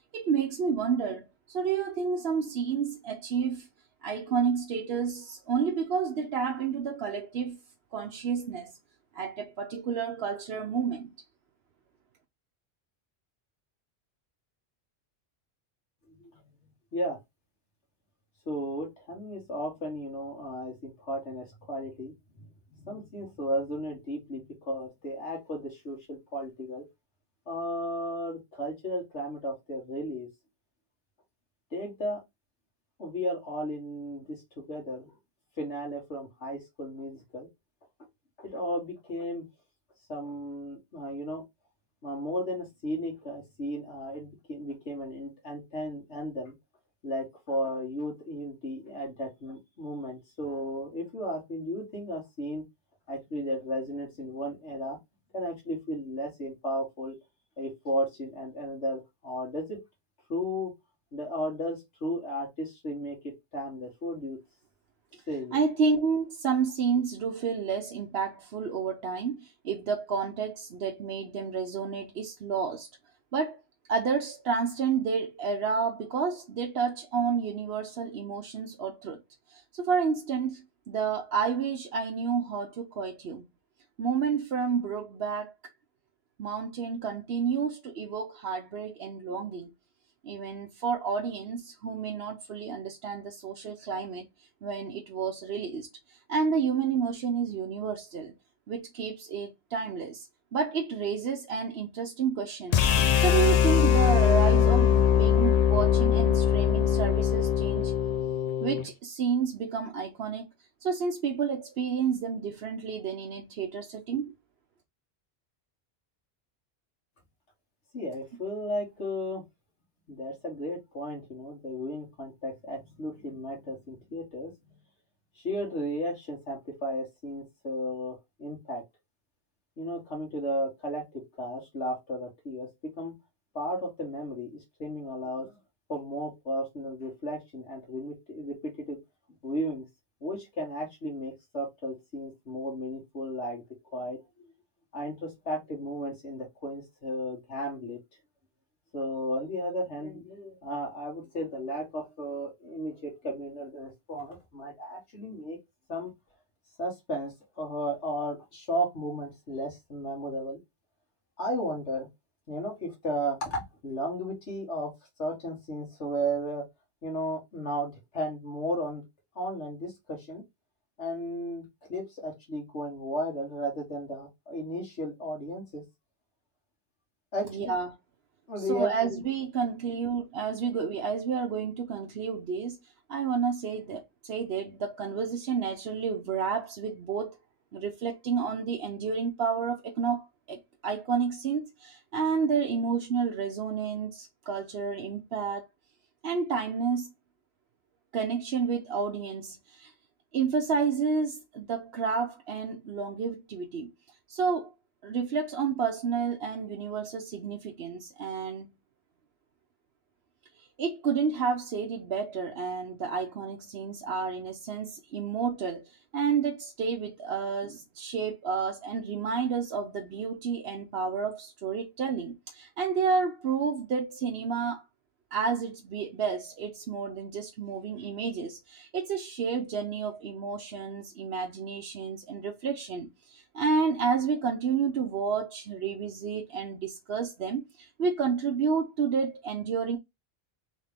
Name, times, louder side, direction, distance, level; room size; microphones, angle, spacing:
voice 1, 0.1-3.7 4.0-7.6 7.9-8.7 9.1-11.1 65.5-72.9 73.3-73.6 73.9-79.2 79.5-83.4 84.0-85.5 86.4-89.7 90.2-98.3 98.7-100.3 100.5-102.8 103.2-107.9 108.6-110.5 110.8-114.3 177.5-177.9 178.7-182.8 183.1-187.4 187.7-195.7 196.2-197.1 198.1-199.9 200.3-203.9 204.3-204.7 205.0-208.7 210.6-224.8 225.3-240.0, right 6 dB, 65° right, 1.0 m, -30 dB
voice 2, 16.1-16.4 16.9-17.2 18.5-22.1 22.7-26.8 27.5-30.3 31.7-32.2 33.0-35.1 35.6-37.5 38.4-39.5 40.1-41.4 42.0-46.5 47.0-52.7 53.1-55.0 55.3-57.2 57.6-59.8 60.3-60.7 61.1-64.4 65.3-65.6 117.9-119.4 120.1-124.5 125.4-128.8 129.8-133.1 133.5-135.6 135.9-139.0 139.4-139.9 140.2-143.6 143.9-144.2 144.9-148.0 148.9-155.6 155.9-156.1 156.8-160.6 161.4-162.1 162.5-164.9 165.2-166.7 167.0-169.0 169.4-170.4 171.0-175.8 177.3-177.8 178.5-179.2, equal, 80° left, 2.1 m, -34 dB
sound 1, 102.7-108.9, left 9 dB, 55° left, 0.4 m, -22 dB
4.3 x 3.3 x 3.4 m
omnidirectional pair, 1.2 m